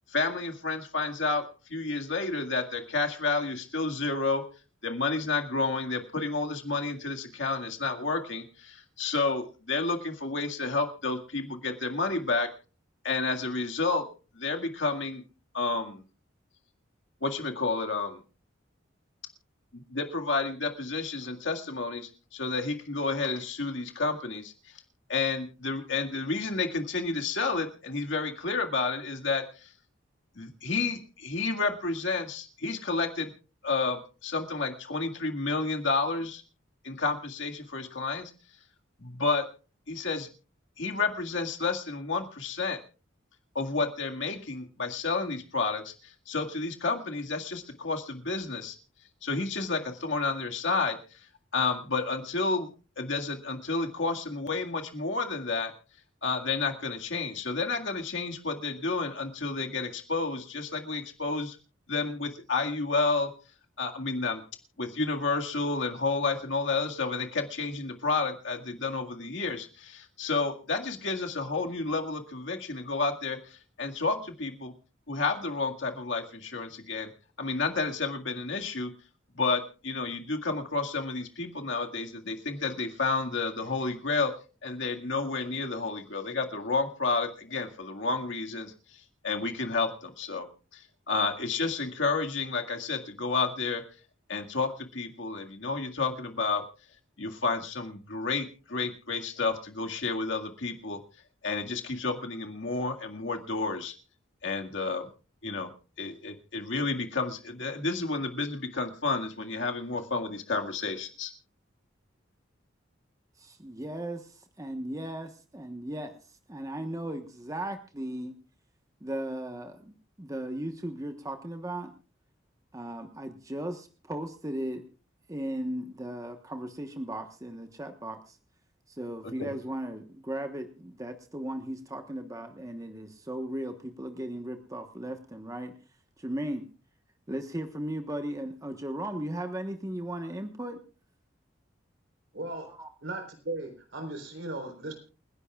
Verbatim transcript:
Family and friends finds out a few years later that their cash value is still zero. Their money's not growing. They're putting all this money into this account and it's not working. So they're looking for ways to help those people get their money back. And as a result, they're becoming, um, what you may call it, um, they're providing depositions and testimonies so that he can go ahead and sue these companies. And the, and the reason they continue to sell it, and he's very clear about it, is that he, he represents, he's collected uh, something like twenty-three million dollars in compensation for his clients. But he says he represents less than one percent of what they're making by selling these products. So to these companies, that's just the cost of business. So he's just like a thorn on their side. Um, but until there's a, until it costs them way much more than that, uh, they're not going to change. So they're not going to change what they're doing until they get exposed, just like we exposed them with I U L, uh, I mean, um, with Universal and Whole Life and all that other stuff, and they kept changing the product as they've done over the years. So that just gives us a whole new level of conviction to go out there and talk to people who have the wrong type of life insurance again. I mean, not that it's ever been an issue, but, you know, you do come across some of these people nowadays that they think that they found the, the Holy Grail, and they're nowhere near the Holy Grail. They got the wrong product, again, for the wrong reasons, and we can help them. So uh, it's just encouraging, like I said, to go out there and talk to people. And if you know what you're talking about, you'll find some great, great, great stuff to go share with other people. And it just keeps opening more and more doors. And, uh, you know, it, it, it really becomes, this is when the business becomes fun, is when you're having more fun with these conversations. Yes, and yes, and yes. And I know exactly the, the YouTube you're talking about. Um, I just posted it in the conversation box, in the chat box. So if okay. you guys want to grab it, that's the one he's talking about. And it is so real. People are getting ripped off left and right. Jermaine, let's hear from you, buddy. And uh, Jerome, you have anything you want to input? Well, not today. I'm just, you know, this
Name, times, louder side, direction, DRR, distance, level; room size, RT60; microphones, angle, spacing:
voice 1, 0.1-1.4 1.7-4.4 4.8-12.5 13.0-14.0 14.4-15.2 15.5-16.0 17.2-18.2 19.7-24.7 25.1-29.7 30.4-33.3 33.6-36.4 36.8-38.3 39.0-39.4 39.9-40.3 40.8-42.8 43.5-48.8 49.2-51.3 51.5-52.7 53.0-55.7 56.2-61.6 61.9-63.3 63.8-64.4 64.8-74.7 75.1-77.1 77.4-78.9 79.4-84.3 84.6-90.5 90.7-93.8 94.3-96.6 97.2-101.0 101.4-104.0 104.4-105.1 105.4-105.7 106.0-111.3 129.2-129.5, left 3 dB, 70° left, 3 dB, 1.9 m, -30 dB
voice 2, 113.4-116.2 116.5-118.3 119.0-121.9 122.7-124.8 125.3-128.4 128.9-135.7 136.2-136.7 137.3-140.8 142.7-142.9, right 1 dB, 15° right, 6 dB, 1.2 m, -36 dB
voice 3, 142.3-142.7 143.0-144.9, right 2 dB, 70° right, 5 dB, 4.0 m, -37 dB
28.5 x 11.0 x 2.4 m, 0.37 s
head